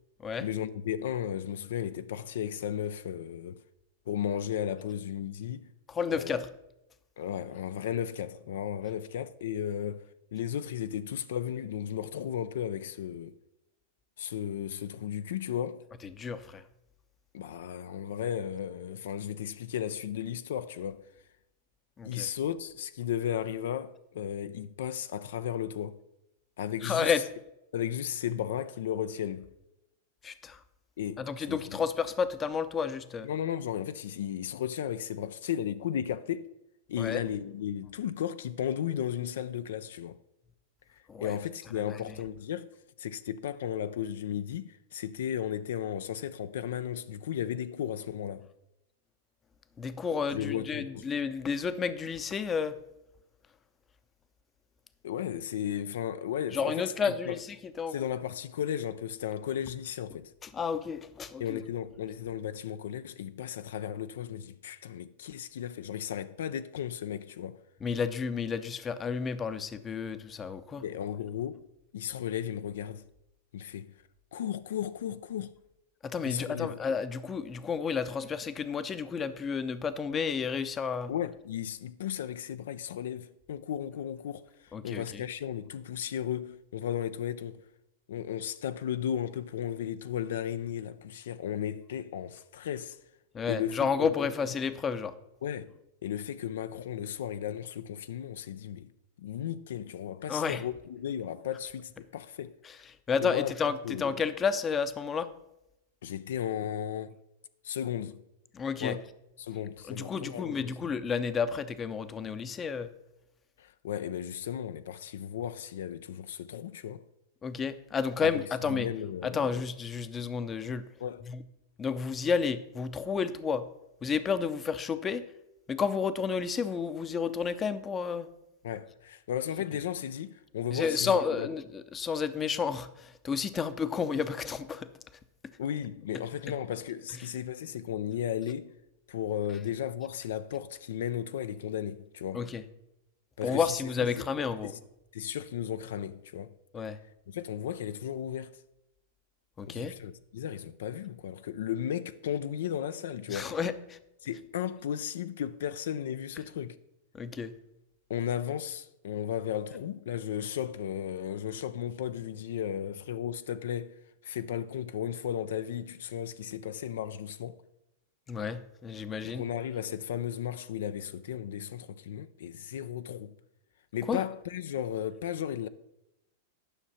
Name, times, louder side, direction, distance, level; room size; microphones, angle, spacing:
voice 1, 0.4-3.6 4.1-5.7 6.1-6.4 7.2-13.3 14.2-15.9 17.3-21.0 22.0-26.0 26.6-27.1 27.7-29.5 31.0-31.8 33.2-36.5 36.9-40.2 41.2-42.7 43.0-48.5 50.3-51.1 55.0-57.4 57.9-60.3 61.4-67.6 70.8-71.7 71.9-73.0 73.5-73.9 74.3-75.6 76.2-76.8 81.1-87.6 88.1-93.0 93.5-94.3 95.4-98.9 99.2-102.5 103.2-103.5 103.8-104.0 106.0-107.2 107.6-108.2 108.8-109.0 109.4-110.7 113.6-117.0 118.2-119.5 121.0-121.2 128.6-131.5 135.6-138.7 139.1-142.5 143.4-144.2 144.6-144.8 145.1-146.5 147.3-148.6 149.7-153.6 154.2-156.8 158.1-167.6 169.2-173.3 173.9-175.7, left 10 dB, 75° left, 0.4 m, -35 dB
voice 2, 5.9-6.5 16.0-16.6 22.0-22.3 26.8-27.2 30.2-30.6 31.2-33.3 37.0-37.2 41.1-41.4 41.8-42.0 49.8-52.8 56.5-58.0 60.4-61.6 67.8-70.8 76.0-81.1 84.7-85.2 93.3-95.1 100.3-100.6 102.6-102.8 103.1-105.3 108.5-109.0 109.9-112.9 117.4-118.9 119.2-120.8 121.3-121.4 121.8-123.6 124.0-125.2 125.7-128.3 130.7-134.9 142.3-142.6 143.4-144.7 146.7-147.0 149.6-149.9 153.3-154.0 157.1-157.5 168.3-169.4 174.1-174.2, left 6 dB, 20° left, 0.6 m, -31 dB
10.0 x 5.7 x 5.6 m
hypercardioid pair, 130°, 0 cm